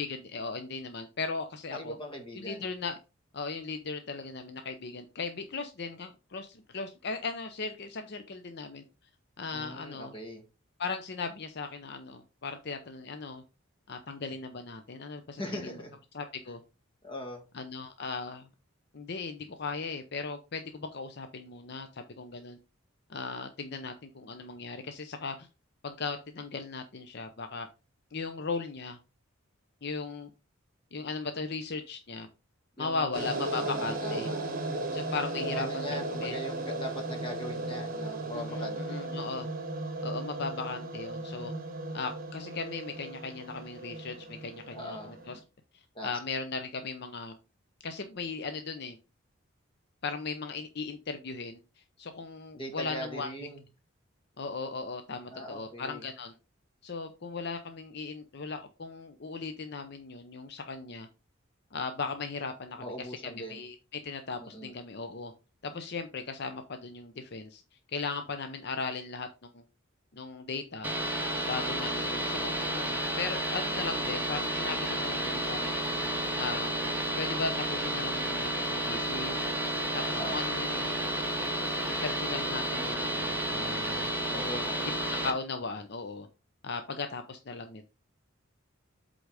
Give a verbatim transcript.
Kaibigan eh, oo, hindi naman. Pero kasi Ah, iba ako, pang yung kaibigan? leader na oo, yung leader talaga namin na kaibigan, kaibi close din ka close close ah, ano circle isang circle din namin. Ah, Hmm, ano, okey. parang sinabi niya sa'kin na ano, parang tinatanong niya, "Ano, ah, tanggalin na ba natin? Ano ba sa tingin mo?" Tapos sabi ko, Oo. ano, ah, "Hindi, hindi ko kaya, eh, pero puwede ko bang kausapin muna?" Sabi kong gano'n. "Ah, tignan natin kung ano mangyari." Kasi saka pagka tinanggal natin siya baka yung role niya, yung yung ano ba 'to, research niya Yung mawawala, mababakante. So, parang yung ano mahihirapan niya, siyang kumbaga umit yung dapat na gagawin niya 'no, mababakante. Mm, oo. Oo, mababakante yun. So, ah, kasi kami may kanya-kanya na kaming research, may kanya-kanya Oo, tapos, ah, task. meron na rin kaming mga kasi may ano dun, eh, parang may mga i i-interviewhin. So, kung Data wala ng one week gathering. oo, oo, tama, Ah, totoo, parang okey. gano'n. So, kung wala kaming iin wala kung uulitin namin yun, yung sa kanya, ah, baka mahirapan na kami kasi Mauubusan kami din. may may tinatapos din Mm. kami, oo. Tapos siyempre kasama pa dun yung defense. Kailangan pa namin aralin lahat nung nung data bago namin buksan yung ano. Pero ano na lang din, parang sinabi na lang din namin sa'kin, ah, "Puwede ba tapusin na lang muna natin yung thesis?" Tapos kung ano din yung yung personal natin na, ah, Hindi pagkakaunawaan, oo, ah, pagkatapos na lang nito.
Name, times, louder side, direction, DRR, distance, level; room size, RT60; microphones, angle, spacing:
voice 1, 0.0-2.0 2.3-3.0 3.3-8.8 9.4-10.1 10.8-13.4 13.9-15.8 16.1-16.6 17.5-18.5 18.9-22.6 23.1-25.5 25.8-27.7 28.1-29.0 29.8-30.3 30.9-32.3 32.8-34.3 34.9-36.4 38.3-39.5 40.0-41.5 41.9-45.4 45.7-47.4 47.8-49.0 50.0-53.5 54.4-56.3 56.8-61.1 61.7-65.3 65.6-67.6 67.9-69.6 70.1-70.9 71.4-75.7 76.4-76.8 77.2-79.5 79.9-81.1 81.9-84.1 85.1-86.3 86.6-87.9, left 4 dB, 50° left, 8 dB, 0.6 m, -37 dB
voice 2, 1.7-2.6 9.5-10.4 15.4-15.9 17.0-17.4 32.8-33.2 33.5-34.5 35.4-39.0 44.7-45.1 46.0-46.1 52.5-53.6 55.3-56.0 62.8-63.6 64.4-64.7 80.1-80.5 84.3-84.8, equal, 25° left, 3 dB, 1.7 m, -40 dB
sound 1, 33.1-45.4, right 2 dB, 40° right, 1.4 m, -36 dB
sound 2, 70.8-85.3, right 1 dB, 10° right, 1.5 m, -31 dB
8.0 x 3.9 x 4.8 m, 0.31 s
head